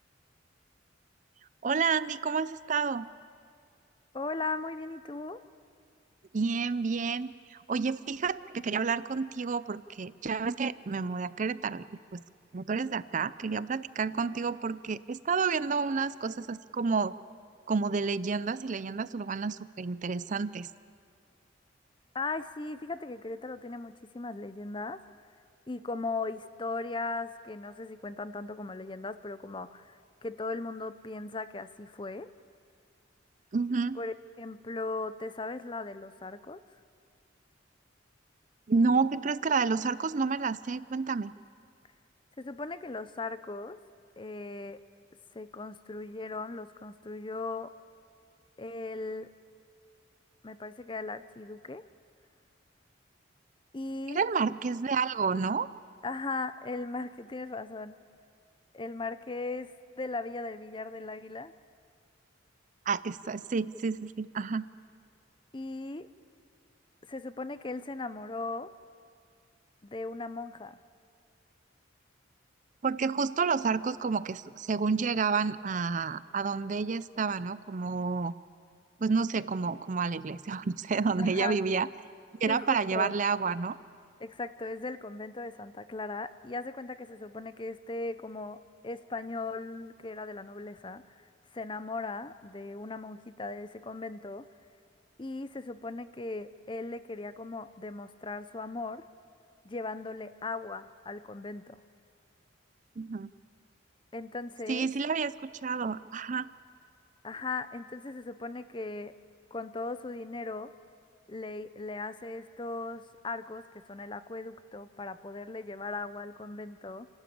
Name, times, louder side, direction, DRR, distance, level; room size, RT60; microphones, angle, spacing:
voice 1, 1.6-3.1 6.3-11.8 12.1-12.2 12.5-17.1 17.7-20.7 33.5-34.0 38.7-41.3 54.1-55.7 62.9-64.6 72.8-78.3 79.0-81.9 82.4-83.7 103.0-103.3 104.7-106.5, right 5 dB, 40° right, 16 dB, 0.5 m, -30 dB
voice 2, 4.1-5.4 22.1-25.0 25.7-32.3 33.9-36.6 42.4-43.8 44.2-44.8 45.3-47.7 48.6-49.3 50.4-51.8 53.7-54.2 56.0-58.0 58.7-61.5 65.5-66.1 67.0-68.7 69.8-70.8 81.2-81.6 82.5-83.1 84.2-94.5 95.2-99.0 99.6-101.8 104.1-104.9 107.2-109.1 109.5-110.7 111.3-117.1, left 3 dB, 25° left, 13 dB, 0.6 m, -38 dB
28.0 x 12.0 x 8.7 m, 2.3 s
head